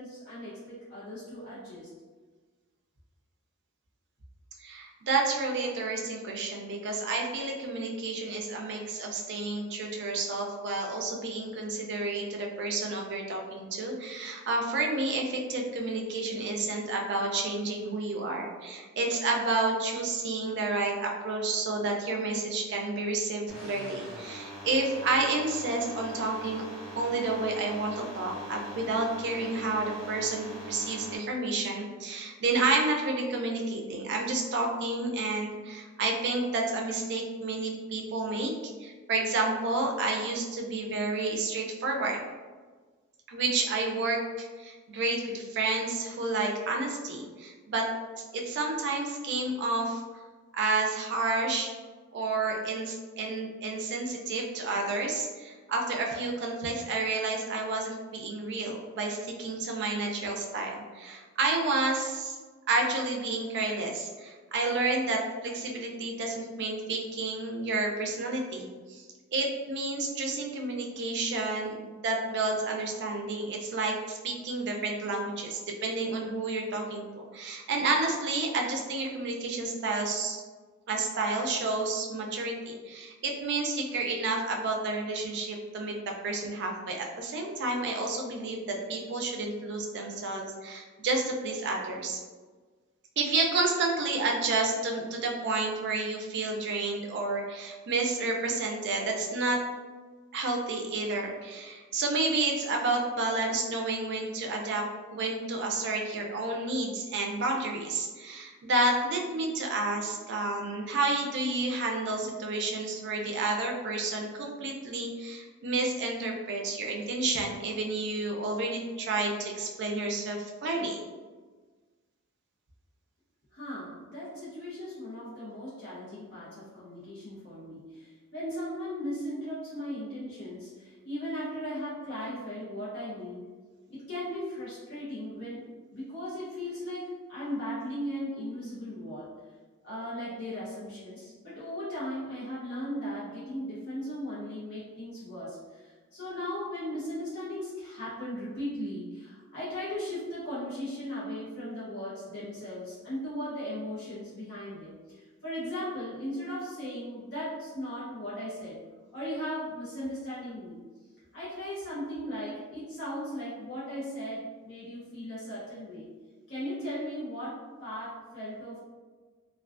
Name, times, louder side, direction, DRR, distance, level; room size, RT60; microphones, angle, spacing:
voice 1, 0.0-1.9 123.5-133.4 133.9-139.3 139.8-158.8 159.1-160.8 161.3-166.0 166.5-168.8, equal, 55° left, -10 dB, 0.8 m, -37 dB
voice 2, 4.6-26.6 27.0-38.5 38.8-42.2 43.3-47.9 48.3-50.0 50.5-51.7 52.1-62.4 62.7-69.0 69.3-80.4 80.9-85.9 86.2-92.2 93.2-99.6 100.3-104.8 105.1-121.1, right 3 dB, 55° right, 1 dB, 0.4 m, -30 dB
sound 1, 23.5-31.2, equal, ahead, 0.7 m, -43 dB
2.3 x 2.3 x 2.4 m, 1.4 s
head